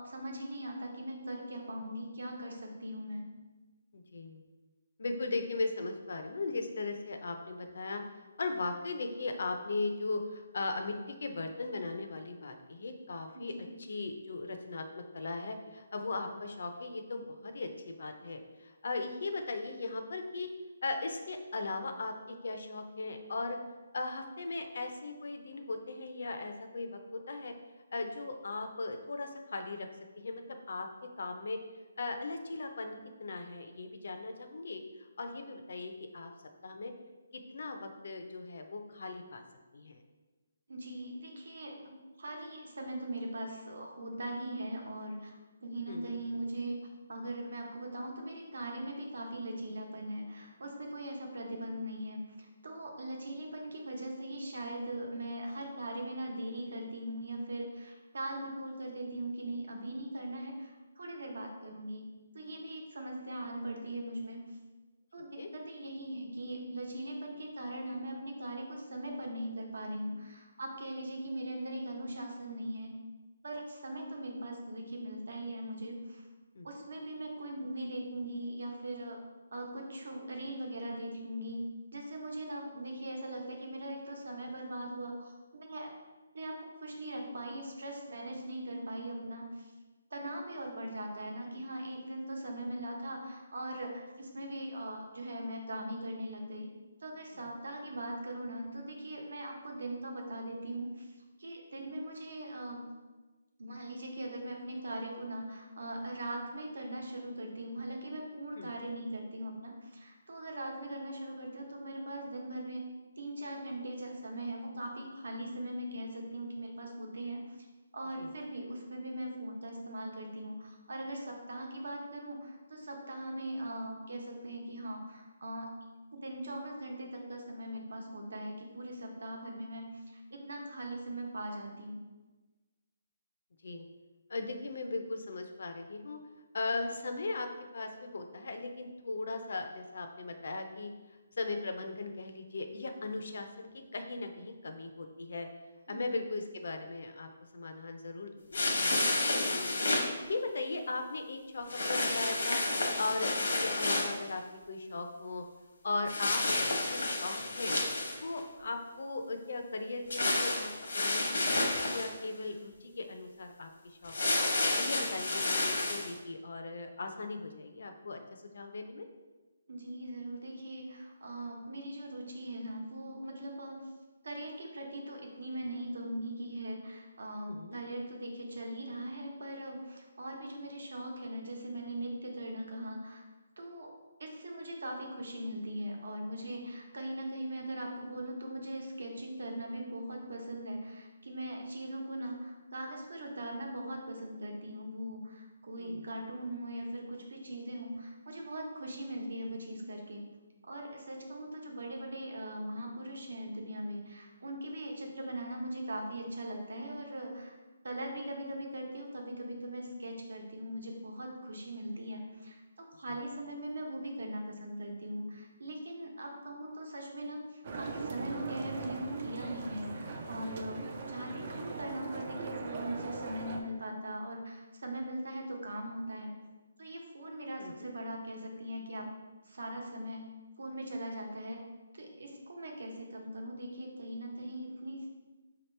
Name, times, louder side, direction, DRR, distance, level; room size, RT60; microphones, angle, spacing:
voice 1, 0.0-3.2 13.3-13.7 40.7-41.9 42.2-45.4 45.6-62.1 62.3-64.4 65.1-73.0 73.4-76.3 76.6-79.2 79.5-85.9 86.3-89.7 90.1-96.7 97.0-101.1 101.4-102.9 103.6-112.8 113.2-117.6 117.9-125.7 126.1-132.0 145.9-146.1 169.7-173.8 174.2-183.2 183.6-183.9 184.2-200.2 200.7-207.6 207.8-220.8 221.1-226.3 226.8-229.1 229.5-230.3 230.6-231.6 231.9-235.1, right 1 dB, 70° right, 1 dB, 1.0 m, -40 dB
voice 2, 3.9-4.4 5.0-13.5 13.8-20.5 20.8-23.6 23.9-27.5 27.9-29.9 30.2-31.6 32.0-36.3 36.6-36.9 37.3-39.4 39.7-40.0 45.9-46.2 65.4-65.5 76.6-76.7 108.6-108.7 118.2-118.3 133.6-133.8 134.3-136.2 136.5-137.5 137.7-140.9 141.4-145.5 145.9-149.7 150.2-152.6 153.0-155.4 155.8-157.8 158.1-168.2 168.5-169.1 177.5-177.8 195.8-196.0 213.1-213.2 227.6-227.9, left 3 dB, 55° left, 5 dB, 0.5 m, -38 dB
sound 1, 148.5-150.1 151.7-154.2 156.1-158.4 160.1-162.1 164.0-166.1, left 2 dB, 85° left, 1.0 m, -30 dB
sound 2, 217.6-223.6, right 4 dB, 25° right, 0.3 m, -40 dB
5.1 x 2.9 x 3.2 m, 1.2 s
hypercardioid pair, 180°, 0 cm